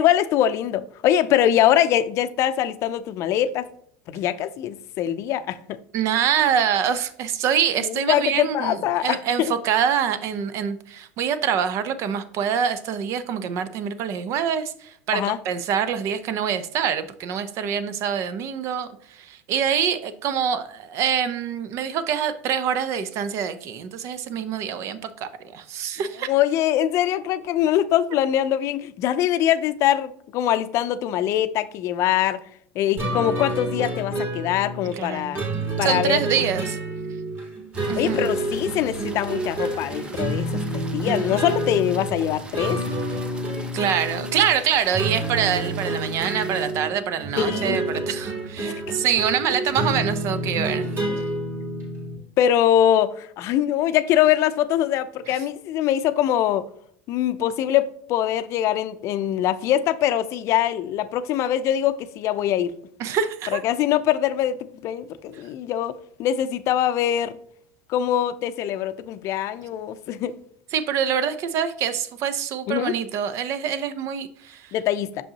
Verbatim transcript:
Igual estuvo lindo. Oye, pero ¿y ahora ya, ya estás alistando tus maletas? Porque ya casi es el día. Nada, uf, estoy, estoy más ¿Qué te bien pasa? en- enfocada en, en, voy a trabajar lo que más pueda estos días, como que martes, miércoles y jueves, para Ajá. compensar los días que no voy a estar, porque no voy a estar viernes, sábado y domingo. Y de ahí, eh, como em, me dijo que es a tres horas de distancia de aquí, entonces ese mismo día voy a empacar ya. Oye, en serio creo que no lo estás planeando bien. Ya deberías de estar como alistando tu maleta, que llevar, eh, como cuántos días te vas a quedar, como Claro. para, Son para tres ver. días. Oye, pero Ujú. sí se necesita mucha ropa dentro de esos tres días. No solo te vas a llevar tres. Claro, claro, claro. Y es para, el- para la mañana, para la tarde, para la noche, Sí. para todo. Sí, una maleta más o menos tengo que llevar. Pero, ay no, ya quiero ver las fotos, o sea, porque a mí sí se me hizo como imposible poder llegar en, en la fiesta, pero sí, ya el- la próxima vez yo digo que sí, ya voy a ir, para que así no perderme de tu cumpleaños, porque sí, yo necesitaba ver cómo te celebró tu cumpleaños. Sí, pero la verdad es que sabes que es- fue súper Ujú. bonito. Él es, él es muy, Detallista.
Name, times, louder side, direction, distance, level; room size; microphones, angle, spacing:
voice 1, 0.0-3.7 4.1-5.8 7.8-9.5 15.1-15.4 26.3-32.4 32.8-35.4 35.8-36.2 37.8-42.8 47.4-47.8 48.6-48.7 51.1-51.2 52.4-56.7 57.1-62.7 63.5-65.9 66.2-67.4 67.9-70.3 72.7-72.9 74.7-75.2, left 11 dB, 55° left, 0.5 m, -23 dB
voice 2, 5.9-26.3 34.9-35.5 35.8-36.8 37.9-38.3 43.7-50.9 55.3-55.4 63.0-63.6 70.7-74.7, right 8 dB, 55° right, 0.7 m, -25 dB
sound 1, 33.0-52.2, right 1 dB, 40° right, 2.5 m, -29 dB
sound 2, 37.7-46.7, right 2 dB, 15° right, 0.8 m, -43 dB
6.2 x 5.2 x 2.9 m
supercardioid pair, 100°, 6 cm